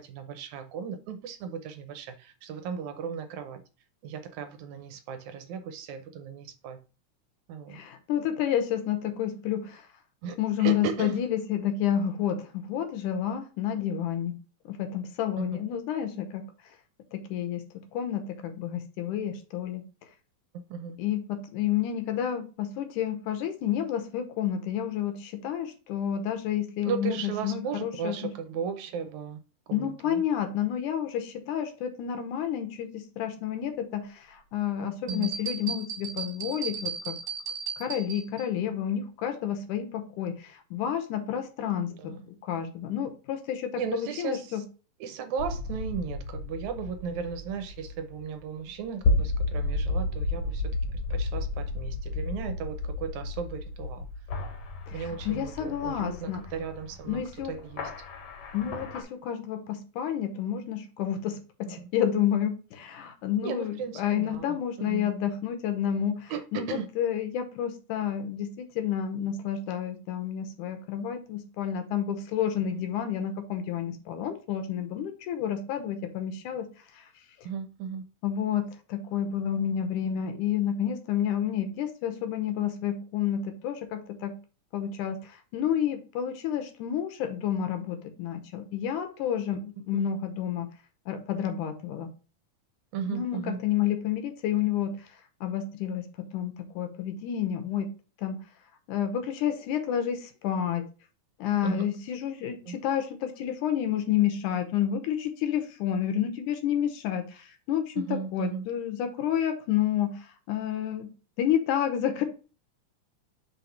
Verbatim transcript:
большая комната, ну пусть она будет даже небольшая, чтобы там была огромная кровать. И я такая буду на ней спать, я разлягусь вся и буду на ней спать. Вот. Ну вот это я сейчас на такой сплю. С мужем разводились, и так я год, год жила на диване в этом салоне. Мгм. Ну знаешь же, как такие есть тут комнаты, как бы гостевые, что ли. Мгм. И, пот- и у меня никогда, по сути, по жизни не было своей комнаты. Я уже вот считаю, что даже если у Ну, ты ж мужа с жила с женой мужем, у хорошие вас же отношения, как бы общая была ну комната, да? понятно, но я уже считаю, что это нормально, ничего здесь страшного нет. Это а, особенно Мгм. если люди могут себе позволить, вот как короли, королевы, у них у каждого свои покои. Важно пространство Да. у каждого. Ну, просто еще Не, так ну здесь я получилось, что... с- и согласна, и нет. Как бы я бы вот, наверное, знаешь, если бы у меня был мужчина, как бы с которым я жила, то я бы все-таки предпочла спать вместе. Для меня это вот какой-то особый ритуал. Мне Ну, очень я вот у- уютно, согласна. когда рядом со Но мной если кто-то у... есть. Ну, вот если у каждого по спальне, то можно ж у кого-то спать, Мгм. я думаю. Не, ну в Ну, а принципе, иногда да. можно и Мгм. отдохнуть одному. Ну вот э, я просто действительно наслаждаюсь, да, у меня своя кровать двуспальная, а там был сложенный Мгм. диван, я на каком диване спала? Он сложенный был, ну что его раскладывать, я помещалась. Мгм. Мгм. Вот, такое было у меня время. И наконец-то у меня, у меня и в детстве особо не было своей комнаты, тоже как-то так получалось. Ну и получилось, что муж дома работать начал. Я тоже Мгм. много дома р- подрабатывала. Но Мгм. мы Мгм. как-то не могли помириться, и у него вот обострилось потом такое поведение. Ой, там, э, выключай свет, ложись спать. Мгм. А, сижу, э, читаю что-то в телефоне, ему же не мешает. Он, выключи телефон. Я говорю, ну тебе же не мешает. Ну, в общем, Мгм. такое. Мгм. Т- Закрой окно. э, Ты не так закрой.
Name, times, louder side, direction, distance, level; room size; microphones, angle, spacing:
voice 1, 0.0-3.6 4.0-6.8 7.5-7.8 10.2-11.2 15.4-15.6 20.5-21.0 26.9-29.4 29.7-30.2 35.1-35.3 35.6-35.7 42.0-42.2 43.8-44.6 45.0-54.1 54.9-57.2 57.5-57.9 61.8-61.9 63.4-65.1 66.3-66.9 72.7-72.8 77.5-78.0 89.9-90.0 92.9-93.6 101.6-101.9 102.7-102.8 108.0-108.7, right 6 dB, 75° right, 1.9 m, -36 dB
voice 2, 7.7-9.8 10.4-14.3 14.7-16.4 17.1-17.6 17.9-19.8 21.0-28.3 29.7-37.1 37.8-44.6 54.9-56.4 57.1-57.5 58.5-76.7 77.0-77.1 78.2-84.3 84.7-90.7 91.1-92.1 93.1-95.0 95.4-97.9 98.2-98.4 98.9-100.8 101.4-111.1 111.4-112.2, left 9 dB, 75° left, 2.4 m, -30 dB
sound 1, 35.1-38.4, right 6 dB, 55° right, 1.7 m, -36 dB
sound 2, 45.4-59.0, left 2 dB, 60° left, 1.7 m, -32 dB
5.8 x 3.4 x 5.7 m
omnidirectional pair, 3.6 m